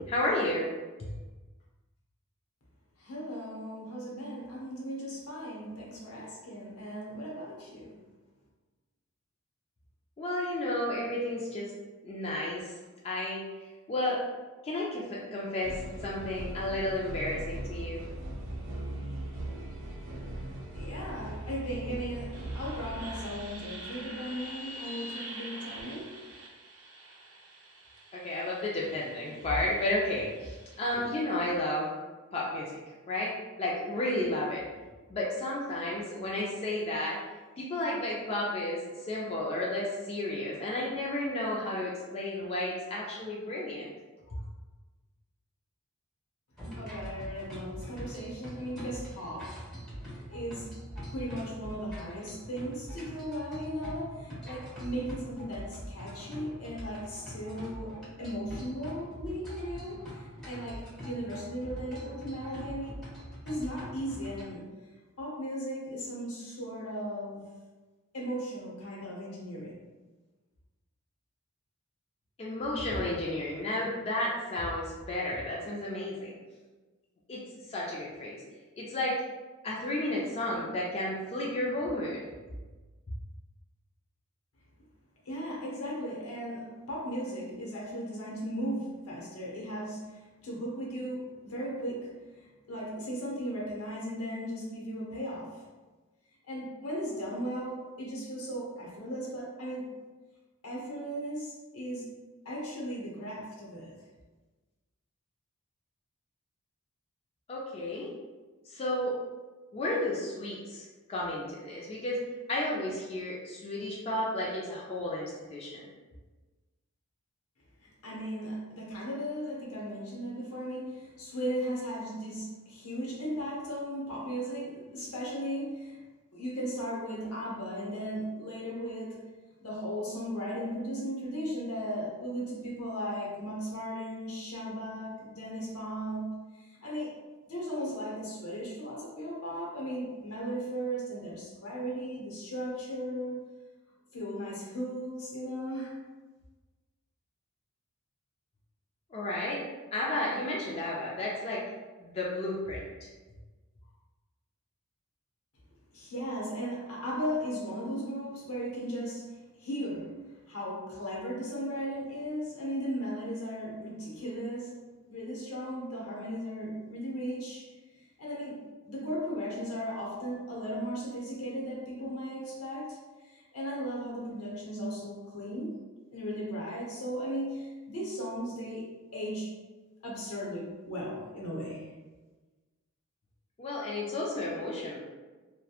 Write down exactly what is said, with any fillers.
How are you? Hello, how's it been? I'm doing just fine. Thanks for asking. And what about you? Well, you know, everything's just nice. I, well, can I conf- confess something a little embarrassing to you? Yeah, I think. I mean, I'll wrap myself in torture depending on which one you tell me. Okay, I love the depending part, but okay. Um, you know, I love pop music, right? Like, really love it. But sometimes when I say that, people like my pop is simple or less serious, and I never know how to explain why it's actually brilliant. Oh god, I already love this conversation. I mean, because pop is pretty much one of the hardest things to do well, you know? Like making something that's catchy and like still emotionally real and like universally relatable to melody. I mean, it's not easy, and pop music is some sort of emotional kind of engineering. Emotional engineering. Now that sounds better. That sounds amazing. It's such a good phrase. It's like a three minute song that can flip your whole mood. Yeah, exactly. And pop music is actually designed to move faster. It has to hook with you very quick, like say something you recognize and then just give you a payoff. And when it's done well, it just feels so effortless. But I mean, effortlessness is actually the craft of it. Okay. So, where do sweets come into this? Because I always hear Swedish pop like it's a whole institution. I mean, the kind of is, I think I've mentioned that before. I mean, Sweden has had this huge impact on pop music, especially you can start with ABBA and then later with the whole songwriting producing tradition that will lead to people like Max Martin, Shellback, Dennis Bond. I mean, there's almost like a Swedish philosophy of pop. I mean, melody first, and there's clarity, the structure, feel nice hooks, you know? All right. ABBA, you mentioned ABBA. That's like the blueprint. Yes, and ABBA is one of those groups where you can just hear how clever the songwriting is. I mean, the melodies are ridiculous, really strong, the harmonies are really rich, and I mean, the chord progressions are often a little more sophisticated than people might expect. And I love how the production is also clean and really bright. So, I mean, these songs they age absurdly well in a way. Well, and it's also emotional.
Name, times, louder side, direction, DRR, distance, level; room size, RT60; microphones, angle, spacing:
voice 1, 0.1-0.6 1.0-1.1 10.2-11.7 12.0-12.7 13.0-13.4 13.9-14.2 14.6-18.0 28.1-31.9 32.3-32.8 33.1-33.3 33.6-34.6 35.1-37.2 37.6-38.8 39.1-43.9 72.4-76.3 77.3-77.4 77.7-78.4 78.8-79.1 79.6-82.2 107.5-108.1 108.7-109.1 109.7-112.2 112.5-115.9 149.1-149.6 149.9-151.6 152.0-153.1 183.6-185.0, left 1 dB, 25° left, -5 dB, 0.3 m, -32 dB
voice 2, 3.0-8.0 20.7-26.1 46.8-49.6 50.1-50.7 51.1-63.1 63.5-64.6 65.2-67.4 68.1-69.8 85.2-95.6 96.5-99.9 100.6-102.1 102.4-103.9 118.0-126.0 126.3-129.2 129.6-136.3 136.6-137.1 137.5-143.4 144.1-145.9 155.9-159.2 159.6-160.2 160.5-164.8 165.1-167.7 168.0-173.0 173.2-175.8 176.1-179.5 180.0-181.9, equal, 80° left, -4 dB, 0.8 m, -37 dB
sound 1, 15.6-31.2, right 1 dB, 65° right, 0.5 m, -41 dB
sound 2, 46.6-64.4, equal, 5° left, 1.1 m, -43 dB
2.8 x 2.1 x 2.3 m, 1.3 s
head